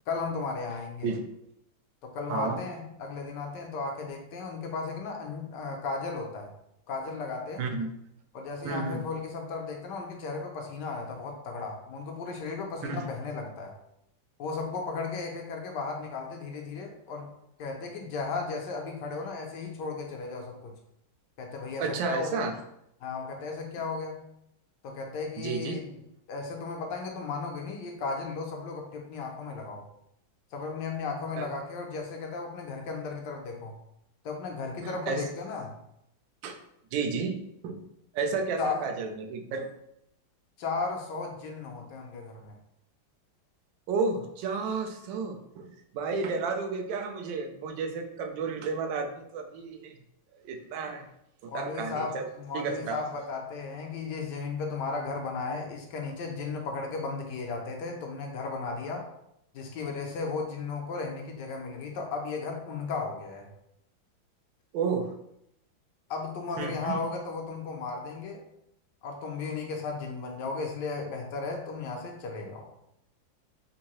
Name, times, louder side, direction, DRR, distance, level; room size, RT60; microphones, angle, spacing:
voice 1, 0.1-1.1 2.0-6.5 6.9-7.6 8.3-13.7 14.4-17.3 17.6-20.7 21.4-22.5 23.0-24.2 24.8-26.0 26.3-29.8 30.5-33.7 34.2-35.7 38.6-38.9 40.6-42.5 51.5-59.1 59.5-63.5 66.1-68.4 69.0-72.7, left 4 dB, 70° left, 2 dB, 1.1 m, -35 dB
voice 2, 2.3-2.6 7.6-7.9 8.6-9.1 12.8-13.1 21.8-22.5 25.4-25.8 31.4-31.5 34.8-35.3 36.4-36.6 36.9-37.8 38.1-39.7 43.9-45.7 45.9-49.9 50.4-51.1 51.4-52.3 52.5-53.0 64.7-65.1 66.6-66.9, right 4 dB, 75° right, 4 dB, 1.2 m, -32 dB
3.7 x 2.6 x 2.9 m, 0.78 s
omnidirectional pair, 2.2 m